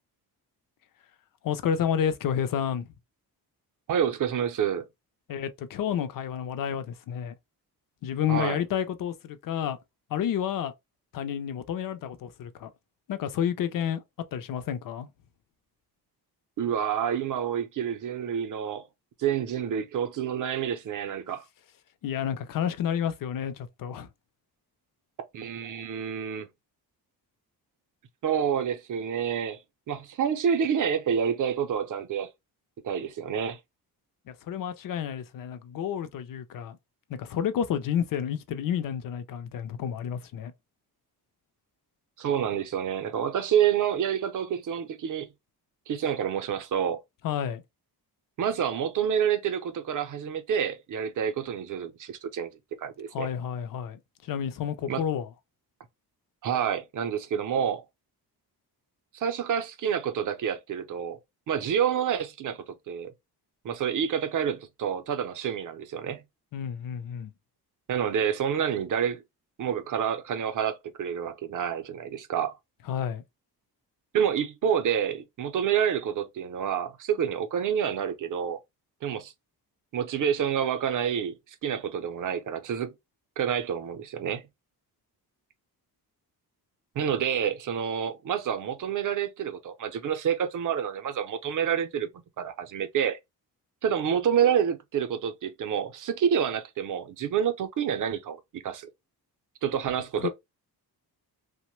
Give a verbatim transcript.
お疲れ様です、京平さん。はい、お疲れ様です。えーっと、今日の会話の話題はですね、自分がやりはたいことをするか、あるいは他人に求められたことをするか、なんかそういう経験あったりしませんか？い。うわー、今を生きる人類の、全人類共通の悩みですね、なんか。いや、なんか悲しくなりますよね、ちょっと。うーん、そうですね。まあ、最終的にはやっぱりやりたいことはちゃんとやってたいですよね。いや、それ間違いないですね。なんかゴールというか、なんかそれこそ人生の生きてる意味なんじゃないかみたいなところもありますしね。そうなんですよね。なんか私のやり方を結論的に、結論から申しますと、はい。まずは求められてることから始めて、やりたいことに徐々にシフトチェンジって感じですはいね。はいはい。ちなみにその心ま、は？はい。なんですけども、最初から好きなことだけやってると、まあ需要のない好きなことって、まあそれ言い方変えると、ただの趣味なんですよね。うんうんなので、そんなに誰もがから金を払ってくれるわけないじゃないですか。うん。はい。でも一方で、求められることっていうのは、すぐにお金にはなるけど、でも、モチベーションが湧かない好きなことでもないから続かないと思うんですよね。なので、その、まずは求められてること、まあ自分の生活もあるので、まずは求められてることから始めて、ただ求められてることって言っても、好きではなくても自分の得意な何かを活かす。人と話すこと、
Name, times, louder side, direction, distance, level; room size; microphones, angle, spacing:
voice 1, 1.4-2.9 5.3-7.3 8.0-9.8 10.1-10.7 11.1-12.7 13.1-14.0 14.3-15.1 22.0-24.1 34.3-36.8 37.1-40.5 47.2-47.6 53.1-55.3 66.5-67.3 72.9-73.2 100.2-100.3, left 9 dB, 60° left, 0.5 m, -30 dB
voice 2, 3.9-4.9 8.3-8.6 16.6-18.8 19.2-21.4 25.3-26.5 28.2-29.6 29.9-32.3 32.8-33.6 42.2-45.3 45.9-47.0 48.4-52.5 52.8-53.3 54.9-55.0 56.4-57.8 59.1-61.2 61.5-63.1 63.6-66.2 67.9-69.2 69.6-72.5 74.1-78.6 79.0-79.3 79.9-82.9 83.4-84.4 87.0-93.2 93.8-98.9 99.6-100.3, right 8 dB, 55° right, 0.6 m, -28 dB
2.9 x 2.1 x 3.0 m
wide cardioid pair, 150°, 39 cm